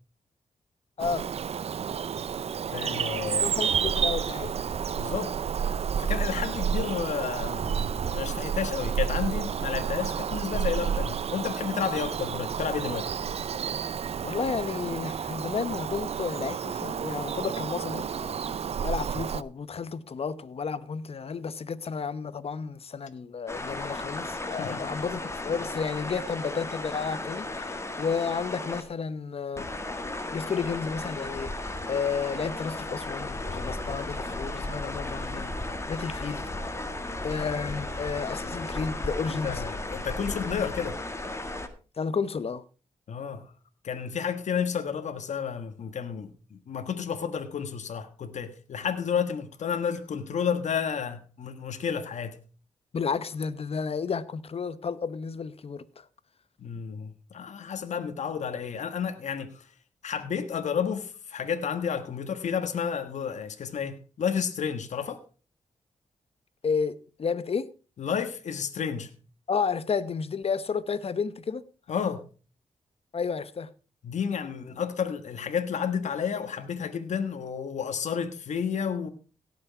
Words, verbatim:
اه بالظبط. كان الى حد كبير آه، ما اشتهيتهاش قوي، كانت عندي ما لعبتهاش، كانت بالنسبه لي زي لعبه تانية. وانت بتحب تلعب ايه اكتر دلوقتي؟ بتلعب ايه دلوقتي؟ والله يعني زمان ما كنت لعبت فيفا، يعني يعتبر كان معظم بلعب فيفا ودخلت بطولات وبلعب كنت شغال. بس جت ثانوية عامة طبعا السنة الجامعية خالص، فهبطت شوية. بس يعني جيت بدأت أرجع ألعب تاني. وعندك مثلا آه، الستوري جيمز مثلا يعني آه، لعبت لاست اوف اس واحد، خلصتها. بيت اوف وورز مثلا، باتل فيلد، اساسن كريد اوريجينز. انت كونسول بلاير كده؟ على كونسول اه. اه، كان في حاجات كتير نفسي اجربها، بس انا ما- كان ما كنتش بفضل الكونسول الصراحه. كنت لحد دلوقتي مقتنع ان الكنترولر ده م- مشكله في حياتي. بالعكس، ده ده, ده انا ايدي على الكنترولر طلقة بالنسبة للكيبورد. مم. على حسب بقى متعود على ايه. انا انا يعني حبيت اجربه في حاجات عندي على الكمبيوتر. في لعبه اسمها اسمها ايه، لايف سترينج، تعرفها؟ إيه لعبة ايه؟ لايف از سترينج. اه عرفتها، دي مش دي اللي هي الصورة بتاعتها بنت كده؟ اه، ايوه عرفتها. دي يعني من اكتر الحاجات اللي عدت عليا وحبيتها جدا و- واثرت فيا.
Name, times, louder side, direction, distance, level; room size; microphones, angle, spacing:
Bird vocalization bird call bird song, 1.0-19.4, right 7 dB, 55° right, 0.5 m, -30 dB
voice 1, 2.7-3.5 5.0-5.3 6.0-13.1 24.6-24.8 39.3-41.0 43.1-43.5 43.8-52.4 56.6-59.7 60.0-65.2 68.0-69.1 71.9-72.3 74.0-79.1, left 7 dB, 75° left, 1.4 m, -31 dB
voice 2, 3.3-4.5 14.2-29.7 30.3-36.5 37.2-39.6 42.0-42.6 52.9-56.1 66.6-67.7 69.5-71.6 73.1-73.7, left 5 dB, 55° left, 1.0 m, -32 dB
sound 1, 23.5-28.8 29.6-41.7, left 2 dB, 20° left, 2.0 m, -35 dB
17.5 x 6.4 x 4.6 m
cardioid pair, 60°, 12 cm